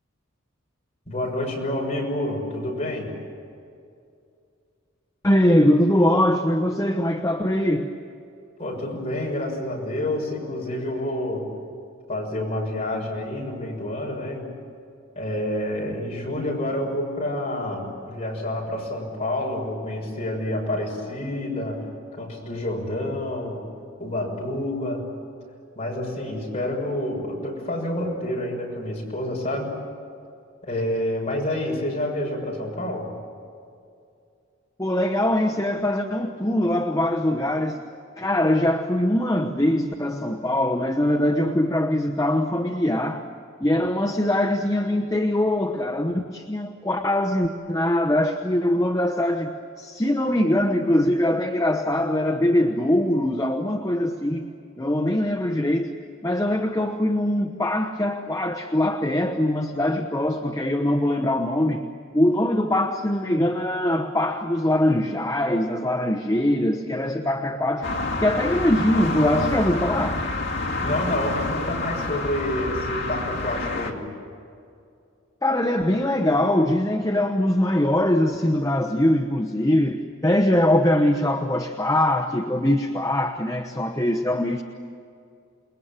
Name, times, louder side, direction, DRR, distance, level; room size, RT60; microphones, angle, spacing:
voice 1, 1.1-3.1 8.6-11.5 12.1-14.5 15.1-21.8 22.1-23.6 24.0-25.1 25.7-29.7 30.6-33.1 70.8-74.0, left 1 dB, 30° left, -2 dB, 6.6 m, -28 dB
voice 2, 5.2-8.0 34.8-37.8 38.2-43.3 43.6-54.5 54.8-55.9 56.2-61.9 62.1-67.9 68.2-70.2 75.4-84.6, left 1 dB, 15° left, 5 dB, 1.0 m, -22 dB
sound 1, 67.8-73.9, left 2 dB, 60° left, 2.3 m, -28 dB
29.0 x 21.0 x 9.0 m, 2.4 s
head